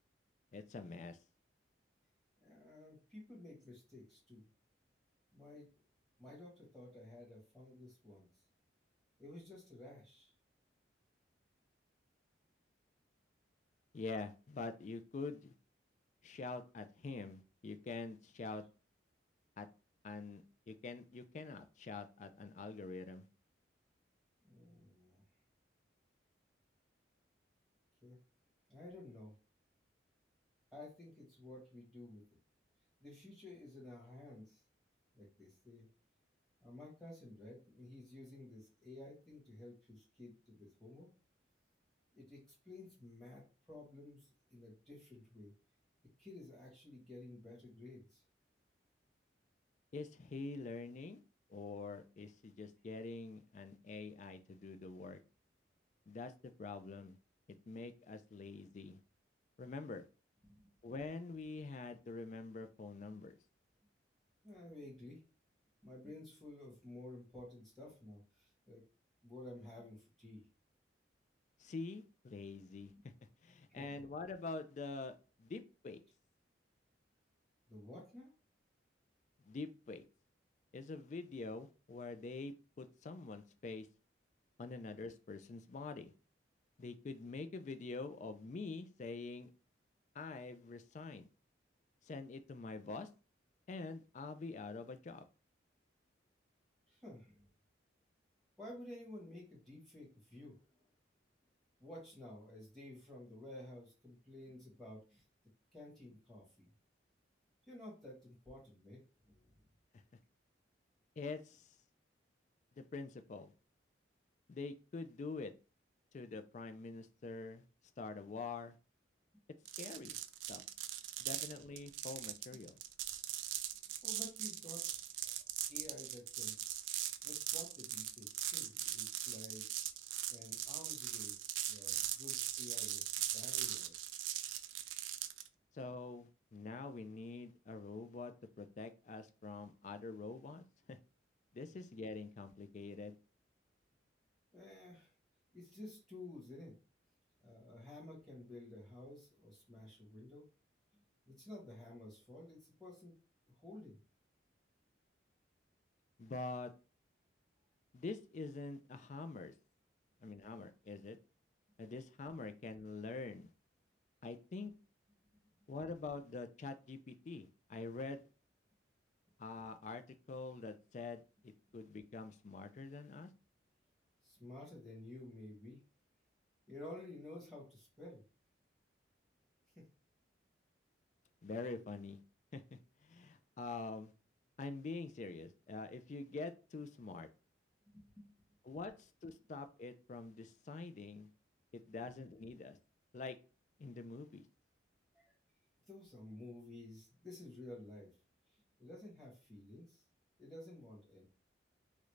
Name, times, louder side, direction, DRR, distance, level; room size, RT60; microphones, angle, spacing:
voice 1, 0.5-1.2 13.9-15.5 16.2-18.6 19.6-19.7 20.0-23.3 49.9-51.2 51.5-55.2 56.1-56.3 56.6-57.1 57.7-59.0 59.6-60.1 60.8-63.3 71.6-72.9 73.4-76.0 79.4-80.0 80.7-83.9 84.6-86.1 86.8-89.5 90.1-91.3 92.0-93.1 93.7-95.3 111.2-111.8 112.8-113.5 114.5-115.5 116.1-117.6 118.0-118.8 119.8-120.2 120.5-120.6 121.2-122.8 135.7-141.0 141.5-143.1 156.2-156.7 157.9-159.5 160.2-161.2 161.8-163.5 164.2-164.7 165.7-168.2 169.4-170.0 170.3-173.3 181.4-182.2 182.5-184.1 184.6-187.3 188.6-191.3 191.7-192.8 193.1-193.4 193.8-194.5, left 3 dB, 40° left, 10 dB, 0.3 m, -46 dB
voice 2, 2.4-4.5 5.3-5.7 6.2-8.3 9.2-10.3 24.4-25.2 28.0-28.2 28.7-29.3 30.7-32.2 33.0-34.6 35.1-35.9 36.6-41.1 42.1-43.4 43.7-45.5 46.2-48.2 60.5-60.7 64.4-65.2 65.8-68.8 69.2-70.5 73.7-74.0 77.7-78.3 96.9-97.5 98.6-100.6 101.8-105.2 105.7-106.7 107.7-109.7 124.0-125.1 125.7-126.7 127.0-129.7 130.3-134.0 144.5-145.1 145.5-146.8 147.4-150.5 151.3-153.1 153.5-154.0 174.2-175.8 176.7-178.2 179.8-179.9 187.9-188.3 195.1-195.3 195.9-198.1 198.8-200.0 200.4-201.2, left 1 dB, ahead, -4 dB, 1.6 m, -53 dB
sound 1, 119.7-135.5, right 12 dB, 80° right, 0.3 m, -40 dB
3.1 x 2.5 x 3.1 m, 0.34 s
head